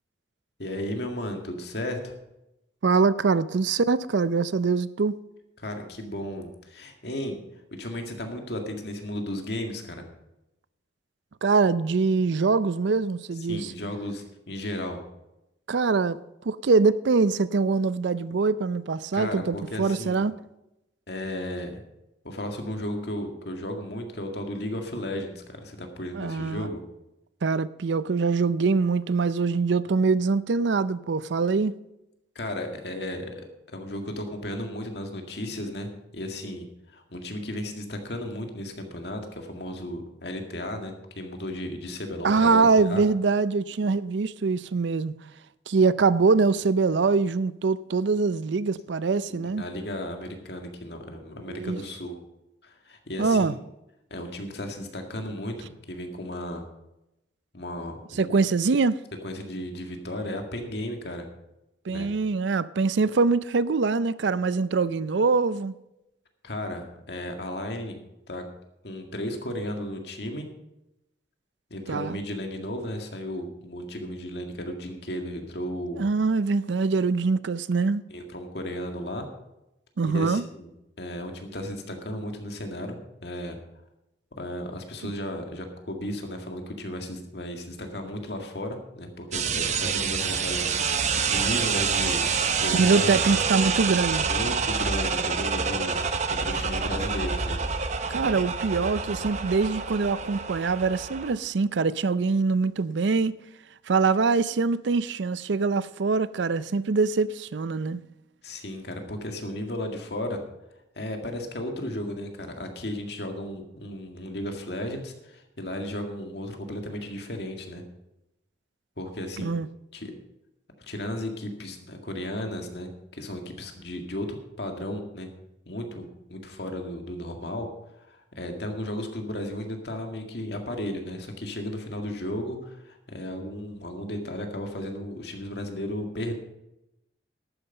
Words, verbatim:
E aí, meu mano, tudo certo? Fala, cara, tudo certo, cara, graças a Deus e tu? Cara, que bom. Hein, ultimamente você tá muito atento nesse mundo dos games, cara? Cara, de jogos mesmo, você Sim, diz? jogos em geral. Cara, por quê? Depende, você tem alguma novidade boa aí pra me passar que eu Cara, tô por porque fora, assim, será? é... vou falar sobre um jogo que eu, que eu jogo muito, que é o tal do League of Legends, cara. Você tá por dentro desse Ah, jogo? cara, pior que eu já joguei muito, mas hoje em dia eu tô meio desantenado, pô, fala aí. Cara, é... é um jogo que eu tô acompanhando muito nas notícias, né? E assim, um time que vem se destacando muito nesse campeonato, que é o famoso L T A, né? Que mudou de, de C B L O pra Ah, é L T A. verdade, eu tinha revisto isso mesmo, que acabou, né, o C B L O e juntou todas as ligas, parece, né? A Liga Americana aqui, não, é América do Isso. Sul. E assim, Ah, é um time que está se destacando muito, que vem com uma, uma sequenciazinha? sequência de, de vitória, é a Pen Game, cara, né? PEN, é, a PEN sempre foi muito regular, né, cara? Mas entrou alguém novo. Cara, é, a Line tá com três coreanos no time, entrou um Tá. mid lane novo, né? Saiu o antigo mid lane que era o Jinkedo, entrou, Ah, é verdade, era o Dinkas, né? entrou um coreano lá. E Aham. assim, é um time que está se destacando muito no cenário. É, É, as pessoas já, já cobiçam, né, falando que o time vai se, vai se destacar muito lá fora, né, porque é, tá vindo mostrando um nível, né, de O nível jogadores técnico tá muito grande. muito grande, entendeu? No, entre os times brasileiros, né? Cara, o pior é que sempre, desde quando eu acompanhava, era sempre assim, cara. Tinha alguém indo muito bem, falava, ah, esse ano tem chance. Chega lá fora, cara, sempre decepciona, né? Sim, cara, porque assim, o nível lá de fora é, parece que é outro jogo, né, cara? Aqui a gente joga um, um, um League of Legends e lá eles jogam um outro completamente diferente, né? Porque assim, Hum. ti- tirando as equipes, né, coreanas, né, que são equipes de, de outro padrão, né, muito, muito fora do, do normal, é, tem alguns jogos que o Brasil ainda tá meio que em aparelho, né, só que chega no final do jogo, é, algum, algum detalhe acaba fazendo os times brasileiros perder.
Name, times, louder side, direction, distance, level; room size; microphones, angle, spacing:
voice 1, 0.6-2.1 5.6-7.4 7.7-10.1 13.5-15.0 19.1-20.2 21.1-21.8 22.2-26.8 32.4-43.0 49.3-52.2 52.6-53.5 54.1-56.6 57.5-58.3 59.2-61.3 61.9-62.1 66.4-68.0 68.3-68.4 68.8-70.5 71.7-76.0 78.1-79.2 80.0-80.7 81.0-83.6 84.4-90.8 91.3-92.2 92.6-93.2 94.3-96.0 96.3-97.6 108.4-110.4 111.0-117.8 119.0-119.6 119.9-120.1 120.8-125.3 125.7-127.7 128.0-136.3, left 1 dB, 60° left, 1.9 m, -34 dB
voice 2, 2.8-5.2 11.4-13.7 15.7-16.2 16.4-20.3 26.1-26.7 27.4-31.7 42.2-45.1 45.7-49.6 51.5-51.8 53.2-53.5 58.2-59.0 61.9-65.7 71.9-72.2 76.0-78.0 80.0-80.4 85.0-85.1 92.7-94.3 98.1-103.3 103.9-108.0 119.4-119.7, right 4 dB, 75° right, 0.5 m, -23 dB
sound 1, 89.3-101.3, right 5 dB, 40° right, 0.8 m, -27 dB
sound 2, 90.2-94.2, left 1 dB, 10° left, 1.3 m, -43 dB
12.0 x 9.3 x 5.4 m
head